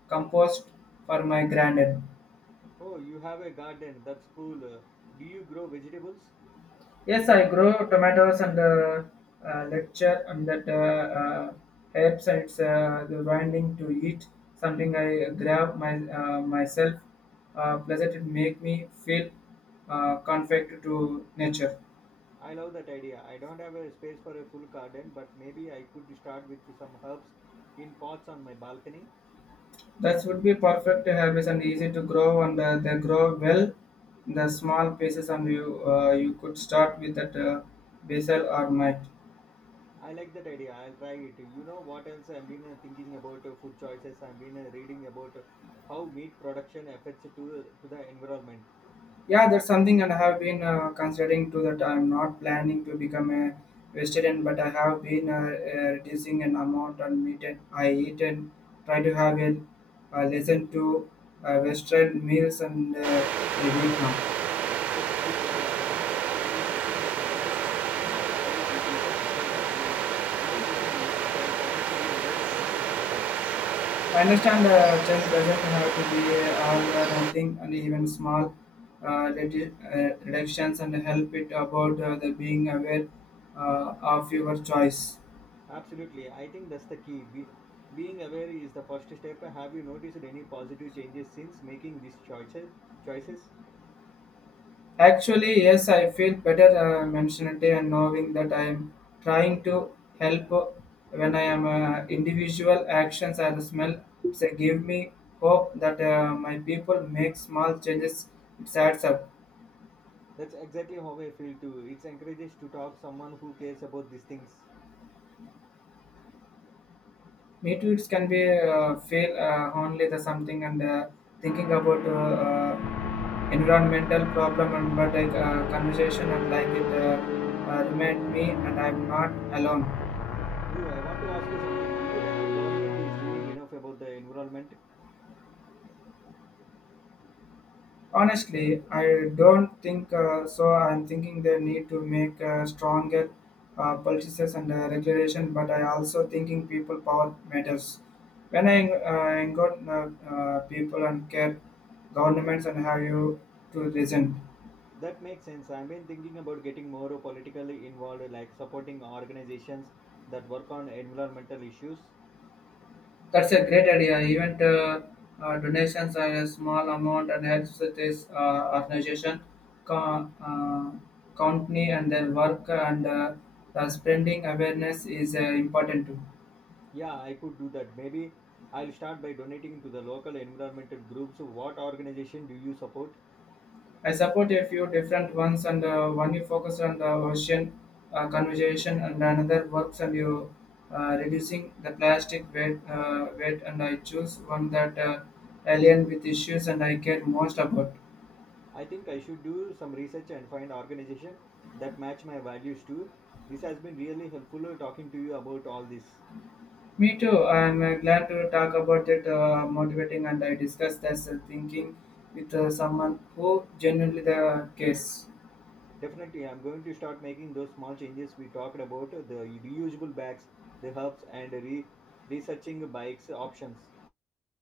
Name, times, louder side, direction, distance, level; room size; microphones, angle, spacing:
voice 1, 0.1-0.6 1.1-2.1 7.1-9.1 9.4-11.5 11.9-14.2 14.6-17.0 17.5-19.3 19.9-21.7 30.0-33.7 34.3-37.6 38.0-39.1 49.3-53.5 53.9-58.5 58.9-59.6 60.1-61.1 61.4-63.3 63.6-64.2 70.5-70.6 74.1-78.5 79.0-83.1 83.6-85.1 95.0-98.9 99.2-99.9 100.2-100.7 101.1-104.0 104.4-105.1 105.4-108.2 108.6-109.2 117.6-121.1 121.4-122.8 123.5-127.2 127.6-130.0 138.1-143.3 143.8-148.0 148.5-151.6 152.1-153.4 153.7-154.4 163.3-165.1 165.4-169.4 169.9-171.0 171.4-173.3 173.7-176.3 184.0-187.7 188.1-190.5 190.9-195.2 195.6-197.9 207.0-211.9 212.3-215.2, left 5 dB, 50° left, 0.8 m, -25 dB
voice 2, 2.8-4.8 5.1-6.3 22.4-27.2 27.8-29.1 40.0-45.4 45.9-48.6 64.9-67.6 67.9-70.0 70.4-73.2 85.7-87.4 87.9-92.7 93.1-93.5 102.1-102.2 104.2-104.4 110.4-114.5 130.7-134.7 155.0-159.9 160.3-162.0 176.9-178.3 178.7-183.1 198.7-201.4 201.8-203.1 203.5-206.1 216.0-220.4 220.8-221.9 222.3-223.8, right 1 dB, 10° right, 0.8 m, -40 dB
sound 1, 63.0-77.3, right 10 dB, 85° right, 0.5 m, -29 dB
sound 2, 121.4-133.6, left 8 dB, 75° left, 0.6 m, -31 dB
2.7 x 2.5 x 3.3 m
cardioid pair, 130°, 3 cm